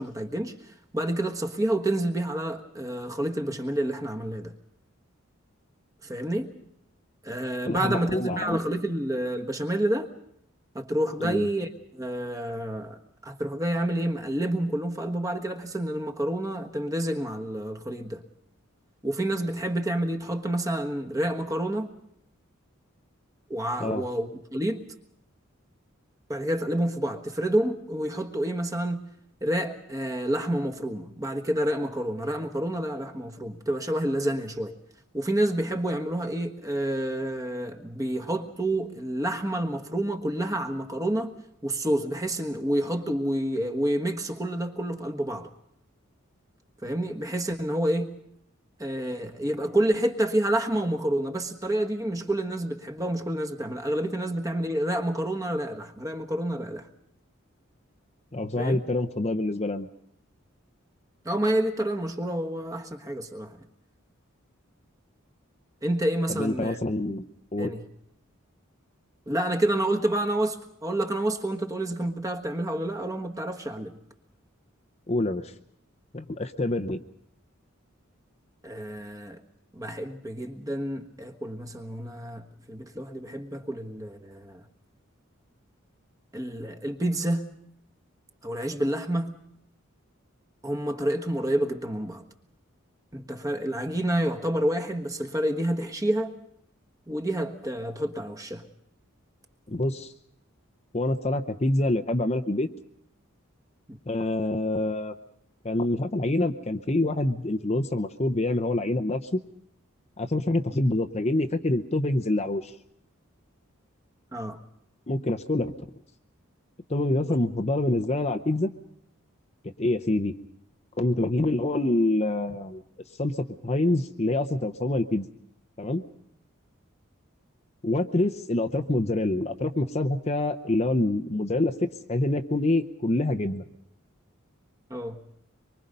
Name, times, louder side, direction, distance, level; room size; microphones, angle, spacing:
voice 1, 0.0-4.5 6.0-6.5 7.2-10.1 10.7-13.0 13.2-18.2 19.0-21.9 23.5-24.8 26.3-29.0 29.4-34.7 35.1-41.3 41.6-45.5 46.8-48.1 48.8-56.8 58.6-58.8 61.2-63.6 65.8-66.8 67.6-67.8 69.3-73.9 78.6-79.4 79.7-84.6 86.3-87.5 88.4-89.3 90.6-92.2 93.1-96.3 97.1-98.6 103.9-104.0 114.3-114.6 134.9-135.2, right 1 dB, 15° right, 1.4 m, -28 dB
voice 2, 7.6-8.6 11.2-11.5 23.8-24.0 58.3-59.9 66.3-67.2 67.5-67.7 75.1-75.5 76.1-77.0 99.7-100.1 100.9-102.7 104.1-105.1 105.6-109.4 110.2-112.7 115.1-115.7 116.9-118.7 119.6-120.3 121.0-122.8 123.2-125.3 125.8-126.0 127.8-133.6, left 2 dB, 30° left, 0.8 m, -26 dB
24.5 x 24.0 x 5.4 m
head